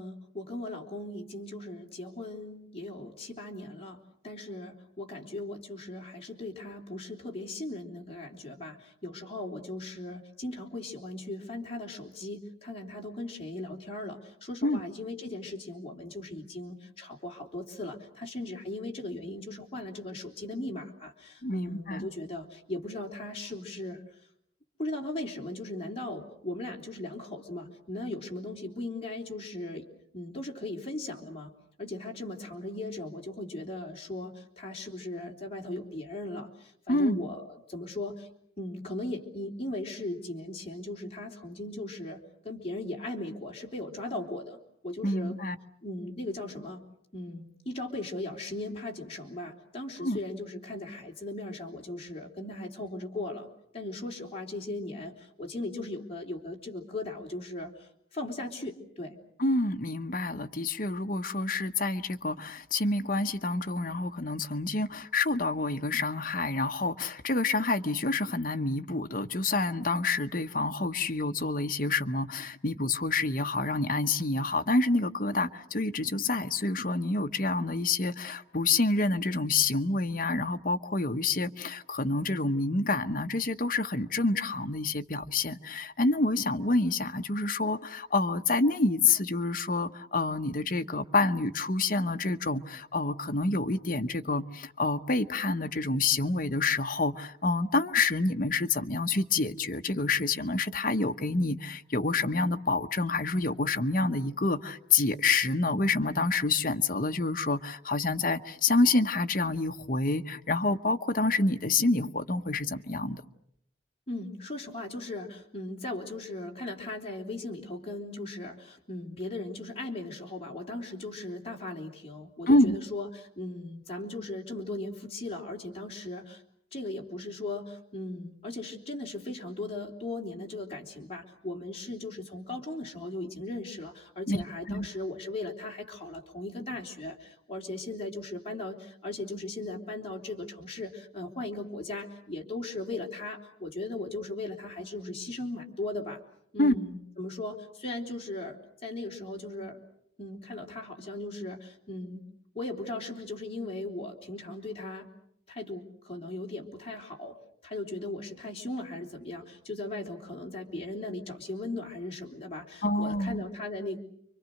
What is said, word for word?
我跟我老公已经就是结婚也有七八年了，但是我感觉我就是还是对他不是特别信任那个感觉吧。有时候我就是经常会喜欢去翻他的手机，看看他都跟谁聊天儿了。说实话，嗯，因为这件事情我们就是已经吵过好多次了，他甚至还因为这个原因就是换了这个手机的密码嘛。嗯，我明白。就觉得也不知道他是不是不知道他为什么，就是难道我们俩就是两口子嘛？难道有什么东西不应该就是嗯，都是可以分享的吗？而且他这么藏着掖着，我就会觉得说他是不是在外头有别人了？反正嗯，我怎么说，嗯，可能也因因为是几年前，就是他曾经就是跟别人也暧昧过，是被我抓到过的。我就是，明白。嗯，那个叫什么，嗯，一朝被蛇咬，十年怕井绳吧。当时虽嗯，然就是看在孩子的面儿上，我就是跟他还凑合着过了，但是说实话，这些年我心里就是有个有个这个疙瘩，我就是放不下去。对，嗯，明白了。的确，如果说是在这个亲密关系当中，然后可能曾经受到过一个伤害，然后这个伤害的确是很难弥补的。就算当时对方后续又做了一些什么弥补措施也好，让你安心也好，但是那个疙瘩就一直就在。所以说，你有这样的一些不信任的这种行为呀，然后包括有一些可能这种敏感呐、这些都是很正常的一些表现。哎，那我想问一下，就是说，呃，在那一次就是说，呃，你的这个伴侣出现了这种，呃，可能有一点这个，呃，背叛的这种行为的时候，嗯，当时你们是怎么样去解决这个事情呢？是他有给你有过什么样的保证，还是说有过什么样的一个解释呢？为什么当时选择了就是说，好像在相信他这样一回，然后包括当时你的心理活动会是怎么样的？嗯，说实话，就是，嗯，在我就是看到他在微信里头跟就是，嗯，别的人就是暧昧的时候吧，我当时就是大发雷霆，我就觉嗯，得说，嗯，咱们就是这么多年夫妻了，而且当时这个也不是说，嗯，而且是真的是非常多的多年的这个感情吧，我们是就是从高中的时候就已经认识了，而且明还当时我是为了他还考了同一个大学，而且现在就是搬到而且就是现在搬到这个城市，呃，换一个国家，也都是为了他。我觉得我就是为了他，还是就是牺牲蛮多的吧。嗯，嗯，怎么说？虽然就是在那个时候，就是嗯，看到他好像就是嗯，我也不知道是不是就是因为我平常对他态度可能有点不太好，他就觉得我是太凶了，还是怎么样？就在外头可能在别人那里找些温暖，还是什么的吧。我看哦。到他在那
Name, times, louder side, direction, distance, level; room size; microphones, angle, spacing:
voice 1, 0.0-24.0 24.8-29.9 30.1-31.5 31.8-38.3 38.6-42.2 42.4-44.6 44.8-45.4 45.8-46.8 47.1-59.2 114.1-126.4 126.7-146.2 146.5-149.8 150.2-152.2 152.6-155.1 155.5-157.4 157.6-164.0, left 2 dB, 35° left, 3.5 m, -38 dB
voice 2, 21.4-22.1 36.9-37.2 45.0-45.6 50.0-50.2 59.4-113.2 122.5-122.7 134.3-134.4 134.7-134.9 146.6-146.7 162.8-163.4, left 3 dB, 50° left, 1.0 m, -28 dB
30.0 x 24.5 x 6.5 m
head